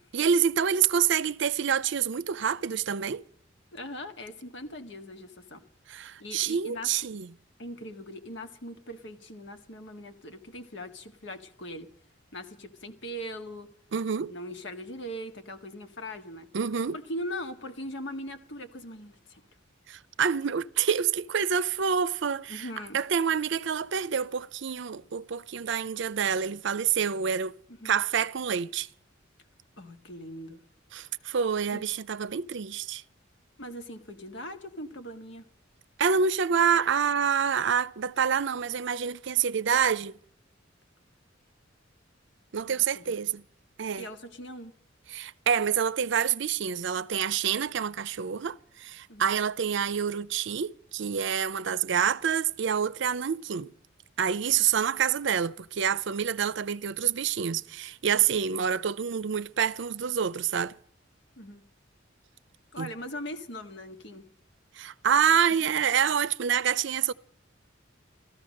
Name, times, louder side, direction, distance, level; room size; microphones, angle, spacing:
voice 1, 0.1-3.2 5.9-7.3 13.9-14.3 16.5-17.0 19.9-22.7 22.9-27.6 27.8-28.9 30.9-33.0 36.0-40.1 42.5-43.4 43.8-44.0 45.1-53.7 54.2-60.7 62.8-62.9 64.7-67.1, right 7 dB, 65° right, 0.5 m, -27 dB
voice 2, 3.7-5.6 6.2-6.9 7.6-11.9 12.3-13.7 14.3-16.5 16.9-19.4 22.5-23.0 27.7-28.0 29.8-30.7 31.7-31.9 33.6-35.5 42.7-43.2 44.0-44.8 49.1-49.3 61.4-61.6 62.7-64.3 65.6-65.7, equal, 65° left, 1.7 m, -40 dB
15.5 x 14.0 x 6.4 m
head